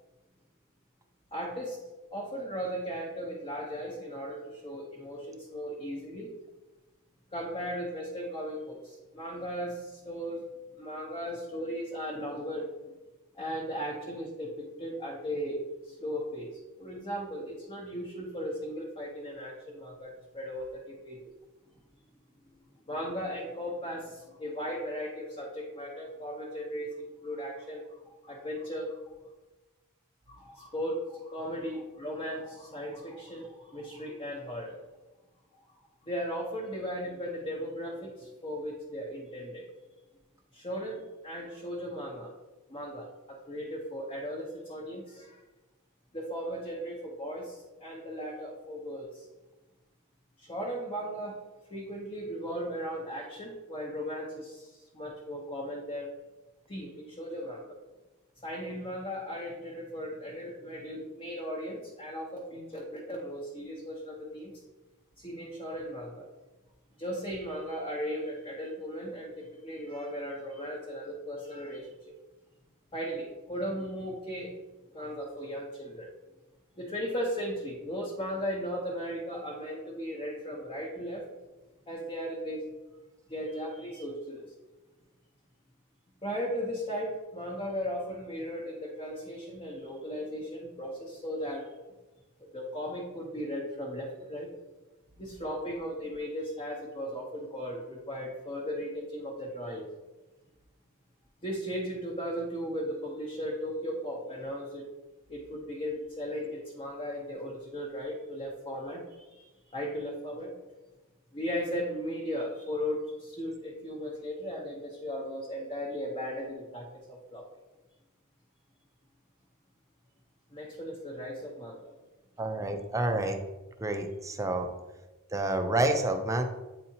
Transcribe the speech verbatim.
Artists often draw the character with large eyes in order to show emotions more easily compared with Western comic books. Manga stores, manga stories are longer and the action is depicted at a slower pace. For example, it's not usual for a single fight in an action manga to spread over thirty pages. Manga encompasses a wide variety of subject matter. Common genres include action, adventure, sports, comedy, romance, science fiction, mystery, and horror. They are often divided by the demographics for which they are intended. Shonen and shoujo manga, manga are created for adolescent audience, the former genre for boys and the latter for girls. Shonen manga frequently revolve around action, while romance is much more common than theme in shoujo manga. Seinen manga are intended for an adult middle main audience and often feature written more serious version of the themes seen in shonen manga. Josei manga are aimed at adult women and typically revolve around romance and other personal relationship. Finally, Kodomuke manga for young children. The twenty-first century, most manga in North America are meant to be read from right to left as they are in the, they are Japanese sources. Prior to this time, manga were often mirrored in the translation and localization process so that the comic could be read from left to right. This flopping of the images, as it was often called, required further retouching of the drawings. This changed in two thousand two when the publisher Tokyo Pop announced it, it would begin selling its manga in the original right to left format. Right to left format. V I Z Media followed suit a few months later and the industry almost entirely abandoned the practice of flopping. Next one is the rise of manga. All right, all right, great. So, the rise of man-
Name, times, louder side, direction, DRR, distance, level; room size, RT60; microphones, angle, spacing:
voice 1, 1.3-1.8 2.1-6.3 7.3-10.4 10.8-12.7 13.4-16.5 16.8-21.2 22.9-28.9 30.3-34.8 36.0-39.7 40.5-42.3 42.7-45.4 46.1-49.3 50.4-51.4 51.7-56.1 56.7-57.7 58.4-64.5 65.2-66.3 67.0-72.0 72.9-74.5 74.9-76.1 76.8-81.2 81.9-82.7 83.3-84.4 86.2-91.7 92.5-94.5 95.2-99.8 101.4-104.9 105.3-110.5 111.3-117.4 120.5-121.9, equal, 25° left, -3 dB, 0.9 m, -37 dB
voice 2, 122.4-123.4 123.8-124.7 125.3-126.4, right 2 dB, 15° right, 5 dB, 0.5 m, -28 dB
8.4 x 4.2 x 2.8 m, 1.1 s
head